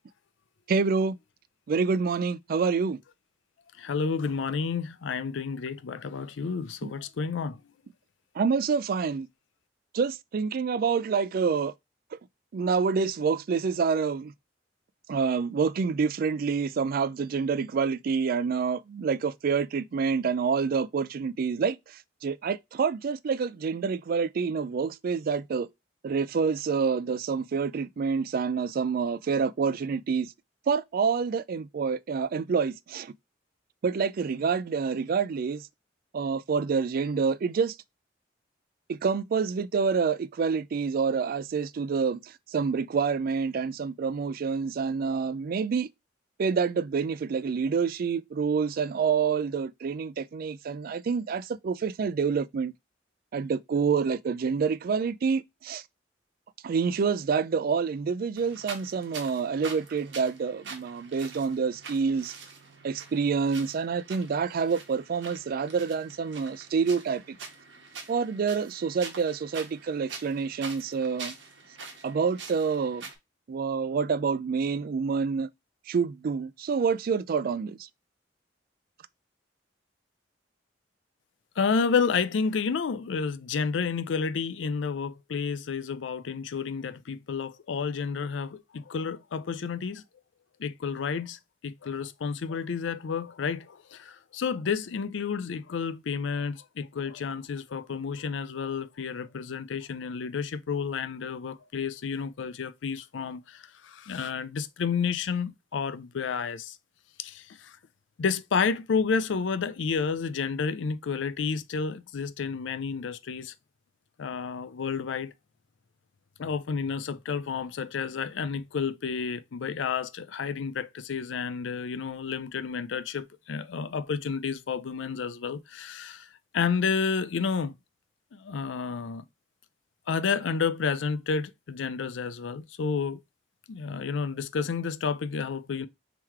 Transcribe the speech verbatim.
Hey bro, very good morning. How are you? Hello, good morning. I am doing great. What about you? So, what's going on? I'm also fine. Just thinking about like uh, nowadays workplaces are um uh, working differently. Some have the gender equality and uh, like a fair treatment and all the opportunities. Like ge- I thought just like a gender equality in a workspace that uh, refers uh, the some fair treatments and uh, some uh, fair opportunities for all the employ- uh, employees. But like regard uh, regardless uh, for their gender, it just encompass with our uh, equalities or uh, access to the some requirement and some promotions and uh, maybe pay that the benefit like leadership roles and all the training techniques, and I think that's a professional development at the core. Like a gender equality ensures that the all individuals and some uh, elevated that um, uh, based on their skills, experience, and I think that have a performance rather than some uh, stereotyping or their society uh, societal explanations uh, about uh, wha- what about men women should do. So what's your thought on this? Uh, well, I think, you know, uh, gender inequality in the workplace is about ensuring that people of all gender have equal opportunities, equal rights, equal responsibilities at work, right? So, this includes equal payments, equal chances for promotion as well, fair representation in leadership role, and uh, workplace, you know, culture free from uh, discrimination or bias. Despite progress over the years, gender inequality still exists in many industries uh, worldwide, often in a subtle form such as uh, unequal pay, biased hiring practices, and uh, you know limited mentorship uh, uh, opportunities for women as well. And uh, you know. Uh, other underrepresented genders as well. So, uh, you know, discussing this topic help you.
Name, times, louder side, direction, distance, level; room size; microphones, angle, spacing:
voice 1, 0.7-1.2 1.7-3.0 6.8-6.9 8.3-9.3 9.9-11.7 12.5-14.3 15.1-25.7 26.0-30.3 30.7-33.1 33.8-35.7 36.1-37.8 38.9-45.9 46.4-52.7 53.3-55.8 56.6-62.3 62.8-67.4 68.1-71.4 72.0-73.1 73.5-75.5 75.9-77.9, right 5 dB, 50° right, 0.3 m, -27 dB
voice 2, 3.8-7.6 81.6-90.0 90.6-106.8 107.2-107.7 108.2-113.5 114.2-115.3 116.4-126.3 126.5-127.7 128.3-129.2 130.1-133.2 133.7-135.9, left 5 dB, 80° left, 0.5 m, -30 dB
sound 1, 58.4-73.2, right 4 dB, 80° right, 1.2 m, -45 dB
3.8 x 3.0 x 4.4 m
head